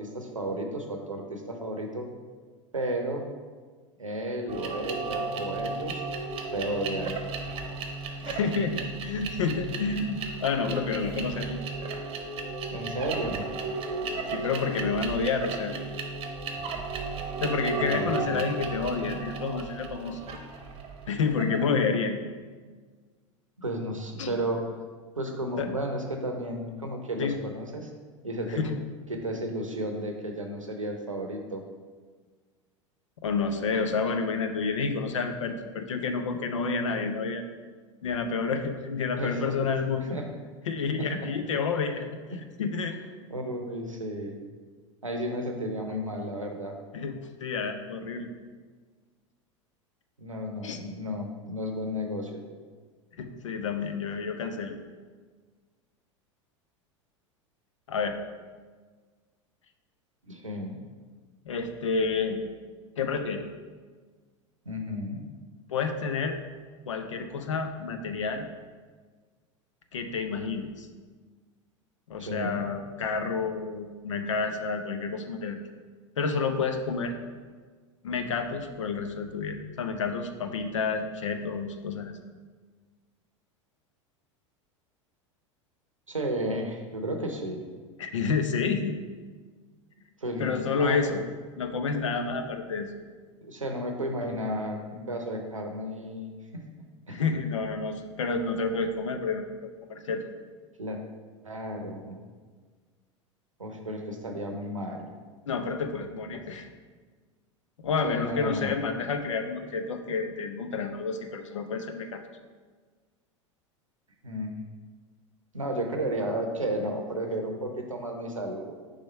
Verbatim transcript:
artistas favoritos, o a tu artista favorito, pero él o ella o ellos te odian. Ah, no, prefiero no conocer. ¿En serio? Sí, pero porque me van a odiar, o sea. O sea, porque querés conocer a alguien que te odia, ¿no? Vamos a ser famoso. ¿Y por qué me odiaría? Pues no sé, pero pues como, bueno, es que también como que los Sí. conoces y se te quita esa ilusión de que ya no sería el favorito. O no sé, o sea, bueno, imagínate, vienes y conoces al per- percho que no, que no odia a nadie, no odia ni a la peor, ni a la peor persona del mundo. Y a ti te odia. Uy, sí. Ahí sí me sentiría muy mal, la verdad. Sí, ah, horrible. No, no, no, no es buen negocio. Sí, también, yo, yo cancelo. A ver, Sí. este, ¿qué prefieres? Ujú. Puedes tener cualquier cosa material que te imagines. O Sí. sea, carro, una casa, cualquier cosa material. Pero solo puedes comer mecatos por el resto de tu vida. O sea, mecatos, papitas, chetos, cosas así. Sí, yo creo que sí. Sí, Pues, pero solo eso. no, No comes nada más aparte de eso. o sea, no me puedo imaginar un pedazo de carne y... No, no, no. Pero no te lo puedes comer porque no te puedes comer chetos. Claro. Uy, pero es que estaría muy mal. No, pero te puedes morir. Pues, O a sí, menos no, que no no, sé, no. mandes a crear unos chetos que te nutran o algo así, pero solo pueden ser mecatos. Mm. No, yo creería que no, prefiero un poquito más mi salud.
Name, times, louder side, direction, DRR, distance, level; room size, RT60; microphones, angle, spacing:
voice 1, 0.0-2.1 2.7-3.3 4.0-6.0 6.5-7.2 12.7-13.5 17.8-18.5 23.6-24.6 25.2-27.9 28.2-28.6 29.1-31.6 39.2-39.7 40.0-40.3 40.9-41.2 43.3-44.4 45.0-46.8 50.2-52.4 60.3-60.8 64.7-65.2 72.2-72.6 86.1-87.6 90.2-91.2 93.4-96.7 97.1-97.2 100.8-101.0 101.4-102.2 103.6-105.1 106.3-106.4 108.0-108.7 114.2-114.6 115.5-118.7, equal, 90° right, 3 dB, 0.7 m, -33 dB
sound 1, 4.5-21.7, right 3 dB, 35° right, 0.8 m, -34 dB
voice 2, 8.2-11.6 14.3-15.8 17.4-20.2 21.1-22.2 24.2-24.4 25.6-25.7 27.2-27.4 28.6-28.8 33.2-37.4 38.0-40.1 40.7-42.1 42.6-43.0 46.9-48.3 50.6-50.8 53.2-54.8 57.9-58.2 61.4-62.5 63.0-63.4 65.7-66.4 66.9-68.4 69.9-70.9 72.1-75.6 76.2-77.1 78.0-82.2 88.0-89.0 90.4-91.2 91.6-92.9 97.1-100.2 105.5-106.7 107.8-112.2, left 4 dB, 75° left, 6 dB, 0.6 m, -29 dB
5.0 x 3.5 x 5.5 m, 1.5 s
figure-of-eight pair, 85°, 16 cm